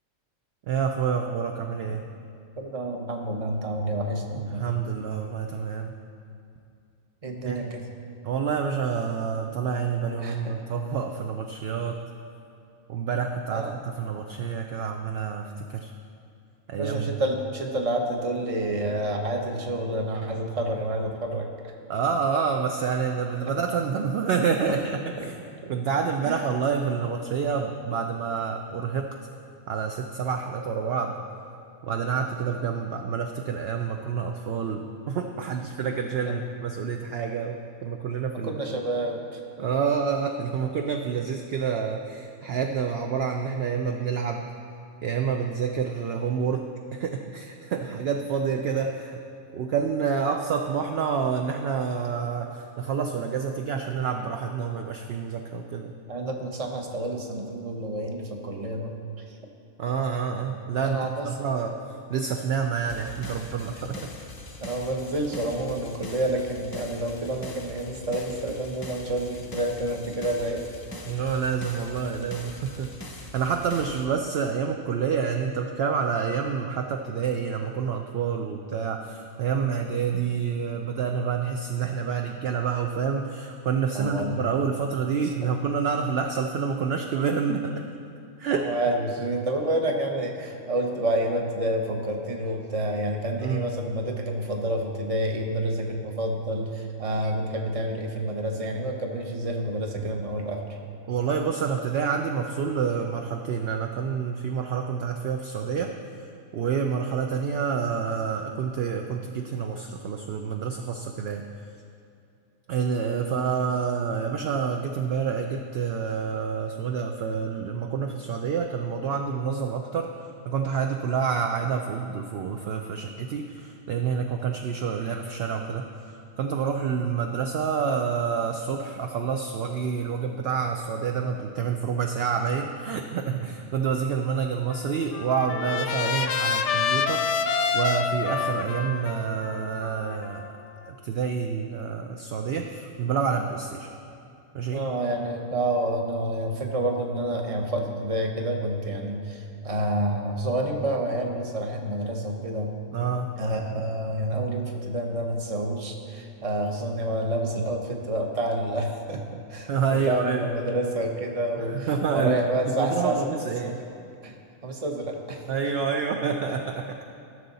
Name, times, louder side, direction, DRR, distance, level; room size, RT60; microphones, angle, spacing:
voice 1, 0.7-2.0 4.6-6.0 7.4-7.6 8.2-12.0 12.9-15.9 16.7-17.2 21.9-25.4 25.7-29.2 29.7-31.1 31.8-38.6 39.6-44.5 45.0-46.7 46.9-49.2 49.5-55.9 59.8-64.0 71.0-87.8 88.4-88.7 93.4-93.6 101.1-105.9 106.2-106.3 106.5-111.4 112.7-140.5 140.8-143.9 144.5-144.9 152.9-153.4 159.7-160.5 161.6-162.4 162.8-163.8 165.5-167.0, right 6 dB, 65° right, 4 dB, 0.6 m, -28 dB
voice 2, 2.6-4.7 7.2-7.8 10.2-10.4 13.5-13.7 16.8-21.7 23.4-23.5 24.7-24.8 25.2-25.3 25.6-25.8 26.3-26.4 36.2-36.4 38.4-39.7 56.1-58.9 60.8-61.3 64.6-70.6 83.9-84.4 85.4-85.6 88.5-100.8 113.3-113.4 144.7-152.8 153.4-163.2 163.6-163.8 164.2-164.4 164.6-165.5, right 1 dB, 30° right, 3 dB, 0.8 m, -29 dB
sound 1, 62.9-74.0, left 2 dB, 35° left, 0.3 m, -42 dB
Trumpet, 134.7-140.9, left 6 dB, 65° left, 0.8 m, -28 dB
15.0 x 6.6 x 4.0 m, 2.5 s
omnidirectional pair, 1.5 m